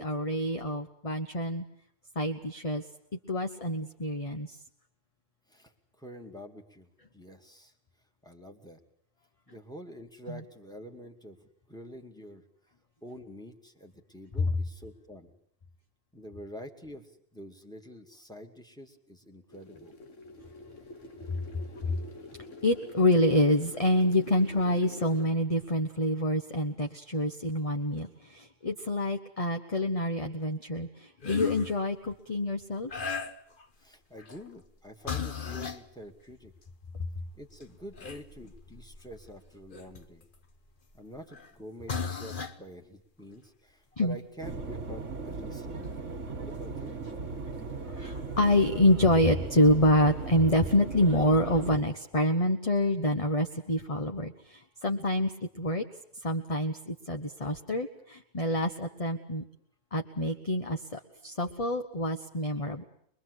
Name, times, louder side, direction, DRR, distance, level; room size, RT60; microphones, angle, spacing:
voice 1, 0.0-1.6 2.1-2.8 3.3-4.6 21.3-21.4 21.9-22.0 22.6-32.9 44.0-44.1 47.9-55.8 56.2-59.4 59.9-62.8, left 1 dB, 30° left, 5 dB, 1.3 m, -27 dB
voice 2, 5.5-7.7 8.2-8.8 9.5-12.4 13.0-15.3 16.1-19.9 33.8-36.5 37.3-40.3 40.9-46.0 46.3-47.0, equal, 5° left, 3 dB, 2.3 m, -47 dB
sound 1, 19.5-25.3, left 2 dB, 80° left, 2.0 m, -46 dB
sound 2, 31.2-31.8 32.9-33.6 34.2-34.5 35.0-35.8 36.7-36.8 37.2-40.4 41.3-41.5 41.9-42.6 45.8-45.9 47.6-47.7 48.4-48.6, left 5 dB, 45° left, 1.3 m, -36 dB
sound 3, 44.4-51.8, right 4 dB, 75° right, 2.0 m, -37 dB
24.0 x 22.5 x 8.2 m, 0.67 s
omnidirectional pair, 1.3 m